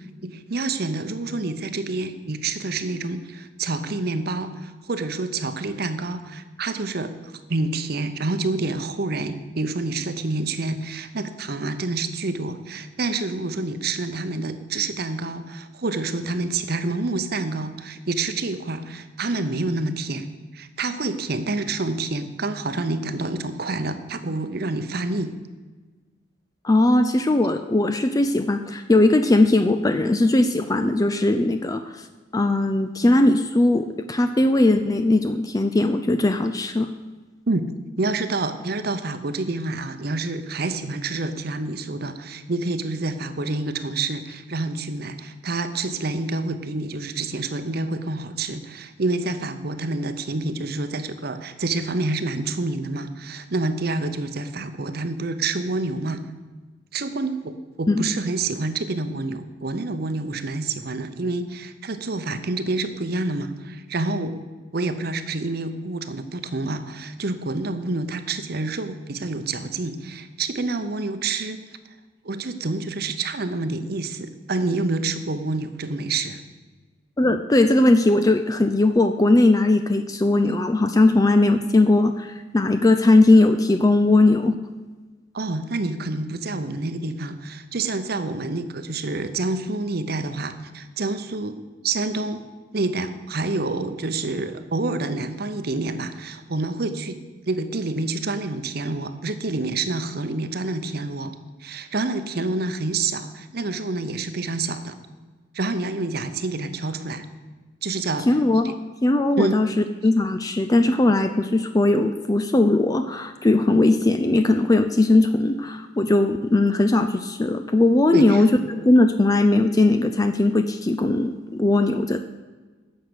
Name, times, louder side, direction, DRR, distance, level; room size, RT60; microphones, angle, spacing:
voice 1, 0.2-7.1 7.5-20.3 20.5-25.3 37.5-37.6 38.0-56.2 56.9-64.4 64.7-71.7 72.2-76.4 85.3-91.6 91.8-92.4 92.7-97.2 97.5-101.3 101.6-104.9 105.5-107.3 107.8-108.4 108.6-108.7 109.4-109.6 118.1-118.5, right 3 dB, 55° right, 10 dB, 0.8 m, -28 dB
voice 2, 26.6-32.0 32.3-36.9 57.9-58.1 77.2-84.6 108.3-108.7 109.0-118.5 118.8-122.2, left 2 dB, 20° left, 8 dB, 0.4 m, -19 dB
10.5 x 6.6 x 8.0 m, 1.3 s
head